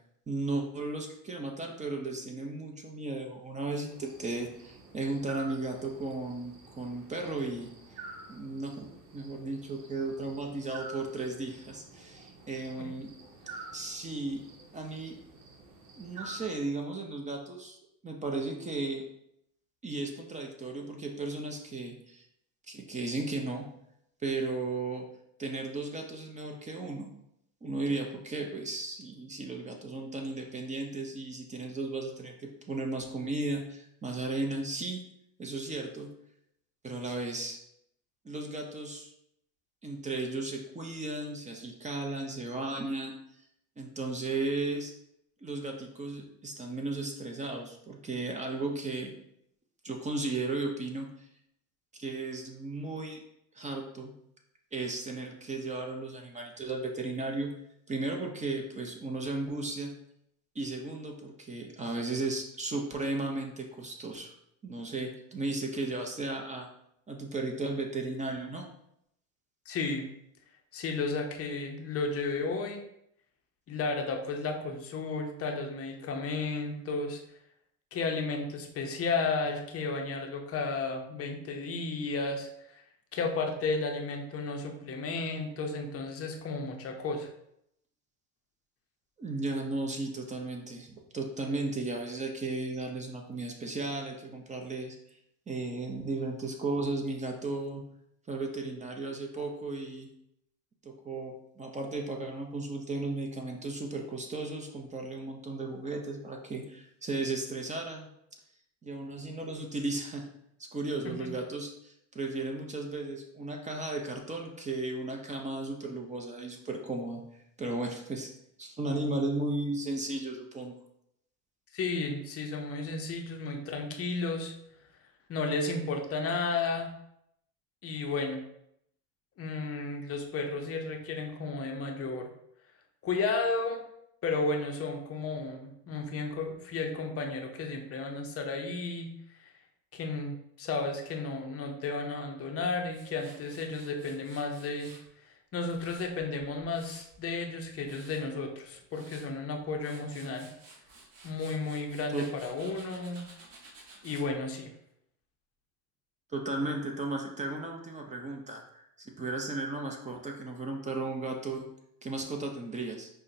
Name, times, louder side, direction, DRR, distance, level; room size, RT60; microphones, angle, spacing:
voice 1, 0.3-7.7 8.3-13.1 13.7-14.5 14.7-15.2 15.9-17.8 18.0-19.0 19.8-22.2 22.7-23.7 24.2-25.1 25.4-27.1 27.6-35.1 35.4-36.1 36.8-37.6 38.2-39.1 39.8-43.2 43.8-44.9 45.4-49.2 49.8-51.3 51.9-53.2 53.5-54.1 54.7-57.5 57.9-59.9 60.6-64.3 64.6-66.7 67.1-68.7 89.2-95.0 95.5-97.8 98.3-100.1 100.8-108.1 108.8-110.3 110.7-118.3 118.6-120.7 152.1-152.3 156.3-161.7 162.0-163.1, right 2 dB, 15° right, 2 dB, 0.5 m, -35 dB
sound 1, 3.9-16.6, right 3 dB, 80° right, 0.9 m, -49 dB
voice 2, 69.7-70.1 70.7-72.8 73.7-77.2 77.9-82.5 83.1-87.3 111.2-111.3 121.7-124.5 125.3-126.9 127.8-128.4 129.4-132.3 133.0-133.8 134.2-139.1 139.4-139.5 139.9-144.9 145.5-150.5 151.2-153.2 154.0-154.7, left 3 dB, 35° left, 4 dB, 0.6 m, -33 dB
Tools, 142.9-145.1 145.5-147.2 147.6-148.2 148.7-149.3 149.7-154.3, right 3 dB, 50° right, 1.1 m, -54 dB
5.5 x 2.2 x 2.7 m, 0.76 s
supercardioid pair, 95°, 44 cm